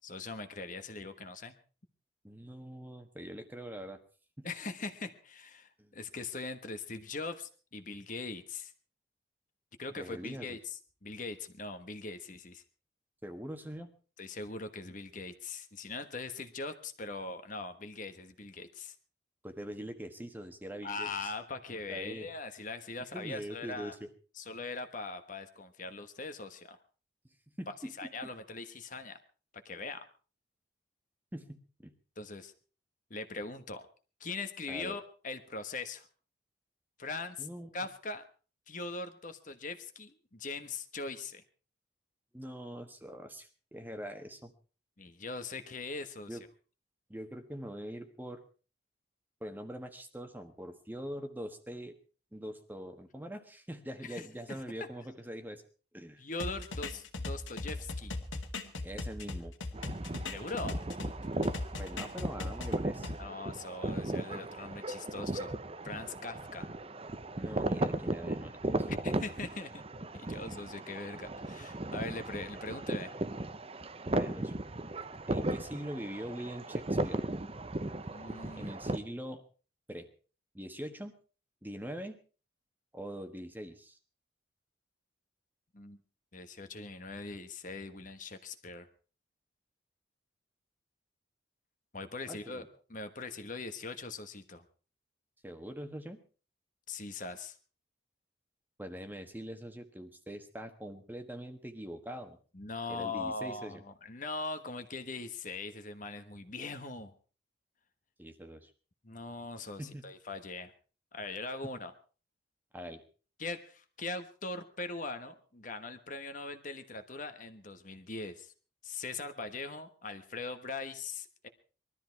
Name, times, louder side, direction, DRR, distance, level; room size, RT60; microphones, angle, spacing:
voice 1, 0.0-1.5 4.4-8.7 9.8-12.6 14.2-18.9 20.8-24.0 24.4-26.8 27.7-29.2 29.5-30.1 32.2-32.5 33.1-33.8 34.2-36.1 37.0-37.5 37.7-38.2 38.7-41.4 45.0-46.4 54.0-54.6 56.2-58.1 60.3-60.8 63.2-65.5 65.8-66.7 68.9-69.8 70.1-73.1 78.1-78.7 85.7-86.0 86.3-88.9 91.9-92.6 92.9-94.6 96.9-97.5 102.5-107.1 109.0-110.7 111.1-111.9 113.4-118.5 118.8-121.5, left 3 dB, 40° left, 9 dB, 1.3 m, -41 dB
voice 2, 2.2-4.0 4.4-4.5 5.8-5.9 10.0-10.6 13.2-13.9 19.4-21.3 21.9-22.3 23.1-24.1 27.6-28.3 31.3-31.9 34.7-35.0 37.4-37.7 42.3-44.5 46.3-46.4 47.1-48.4 49.4-52.0 52.3-55.6 55.9-56.2 58.8-59.5 61.8-63.1 67.3-68.9 74.1-74.5 75.3-77.2 78.6-79.4 79.9-80.1 80.5-81.1 81.6-82.2 82.9-84.0 92.3-92.7 95.4-96.2 98.8-102.4 102.9-103.8 108.2-108.7 109.8-110.0 111.6-111.7 112.7-113.0, equal, 10° right, 7 dB, 1.3 m, -43 dB
sound 1, 56.4-61.1 61.4-63.2, left 2 dB, 80° left, 2.1 m, -38 dB
sound 2, 59.7-79.0, right 2 dB, 30° right, 0.7 m, -36 dB
21.0 x 13.0 x 4.7 m, 0.38 s
head